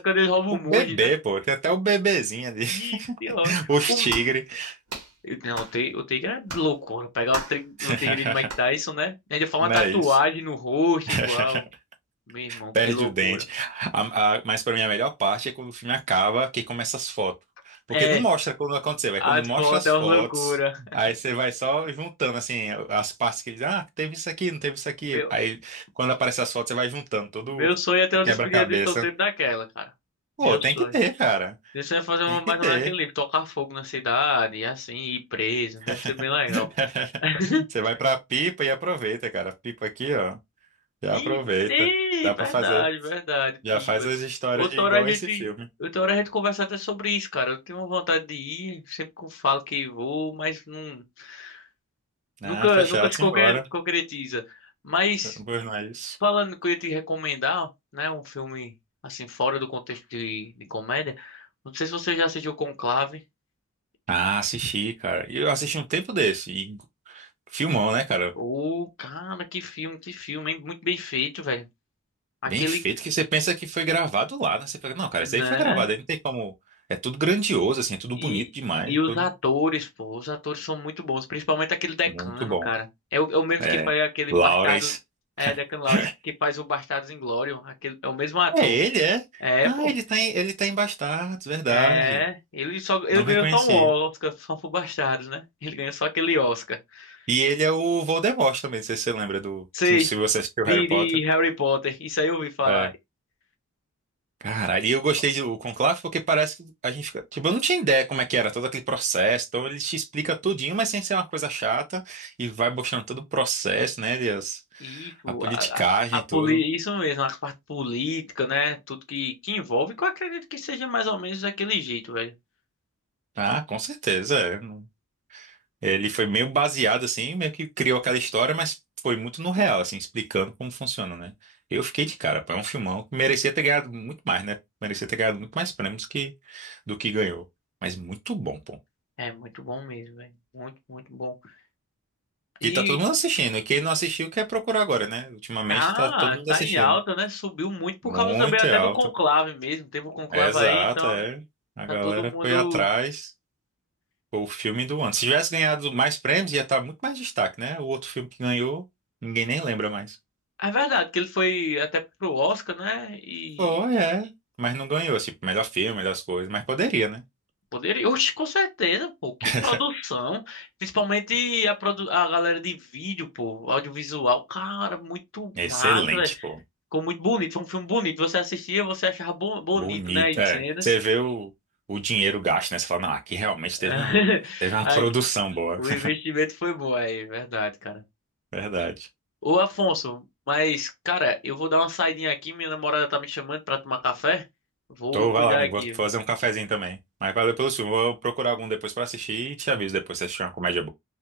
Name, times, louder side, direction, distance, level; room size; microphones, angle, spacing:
voice 1, 0.0-1.1 2.7-3.6 3.9-4.1 5.2-11.6 12.3-13.4 17.9-18.2 19.2-20.8 25.1-25.3 27.5-29.8 30.4-30.9 31.7-36.7 37.2-37.6 41.1-41.4 41.7-44.1 44.5-45.5 45.8-51.6 52.4-54.4 54.8-55.4 56.2-58.7 59.0-61.5 61.7-63.2 68.4-71.7 72.4-72.8 75.2-75.9 78.2-78.5 78.9-82.9 83.1-84.9 85.4-86.0 86.4-88.8 89.4-89.9 91.7-97.2 99.7-100.1 100.7-102.9 114.8-115.8 116.1-122.3 139.2-140.3 140.5-141.3 142.6-143.0 145.7-151.2 152.0-152.8 160.6-163.7 167.7-176.3 176.9-180.8 183.8-185.0 185.8-188.0 189.4-194.4 195.0-195.9, left 3 dB, 55° left, 0.6 m, -26 dB
voice 2, 0.5-4.8 7.8-8.5 9.6-10.2 11.1-11.6 12.5-17.3 17.7-20.5 20.9-27.7 28.2-29.0 30.4-31.6 32.3-32.9 35.9-36.1 36.5-37.1 37.4-40.4 41.0-41.9 42.2-42.8 43.6-45.7 52.4-53.6 55.5-56.2 64.1-66.8 67.1-68.3 72.5-76.0 76.2-76.5 77.0-79.2 82.1-82.7 83.6-83.9 84.3-85.0 85.4-85.6 85.9-86.1 88.5-92.2 93.1-93.9 97.3-99.6 99.9-101.0 102.6-102.9 104.4-115.1 115.4-116.6 123.4-124.8 125.3-125.5 125.8-128.8 129.0-131.3 131.7-134.6 134.8-137.4 137.8-138.8 142.6-147.0 148.0-148.9 150.3-151.4 151.8-153.3 154.3-158.8 159.2-160.2 163.6-164.3 164.6-167.2 169.4-169.8 175.6-176.6 179.8-181.5 181.9-184.2 184.6-186.1 188.5-189.1 195.1-200.9, right 4 dB, 30° right, 0.3 m, -26 dB
dh clap collection, 4.1-4.4 4.9-5.1 5.6-5.8 6.5-6.7 7.3-7.6 8.5-8.7 9.7-10.0, right 3 dB, 85° right, 1.0 m, -34 dB
2.3 x 2.2 x 2.7 m
head